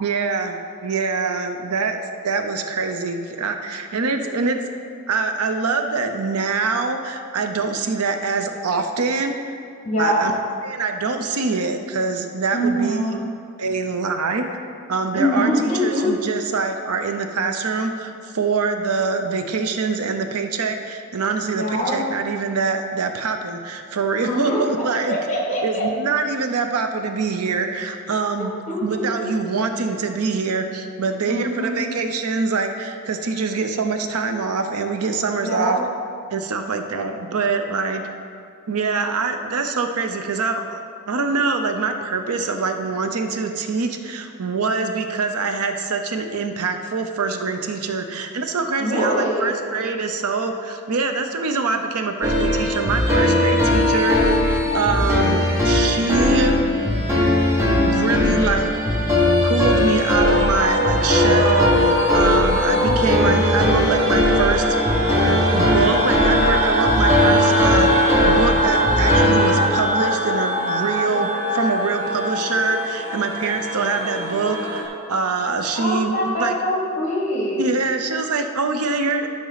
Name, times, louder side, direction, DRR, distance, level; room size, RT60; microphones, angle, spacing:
voice 1, 0.0-4.6 5.1-9.4 10.0-10.3 10.6-13.0 13.6-15.5 15.8-25.2 25.6-28.5 28.8-35.8 36.3-38.0 38.7-40.8 41.1-56.6 57.8-58.7 59.4-64.7 65.5-67.9 68.3-76.6 77.6-79.3, right 4 dB, 85° right, 6 dB, 0.7 m, -24 dB
voice 2, 9.8-10.2 12.5-13.2 15.1-16.1 21.5-22.1 24.2-24.6 25.1-25.9 28.4-29.2 31.3-31.9 35.4-35.8 48.8-49.5 62.7-63.4 75.7-77.7, equal, 35° left, -3 dB, 2.2 m, -24 dB
sound 1, 52.2-69.5, left 1 dB, 15° right, 1.4 m, -19 dB
sound 2, 60.2-74.9, right 1 dB, 40° right, 1.0 m, -22 dB
12.5 x 5.4 x 4.0 m, 2.4 s
head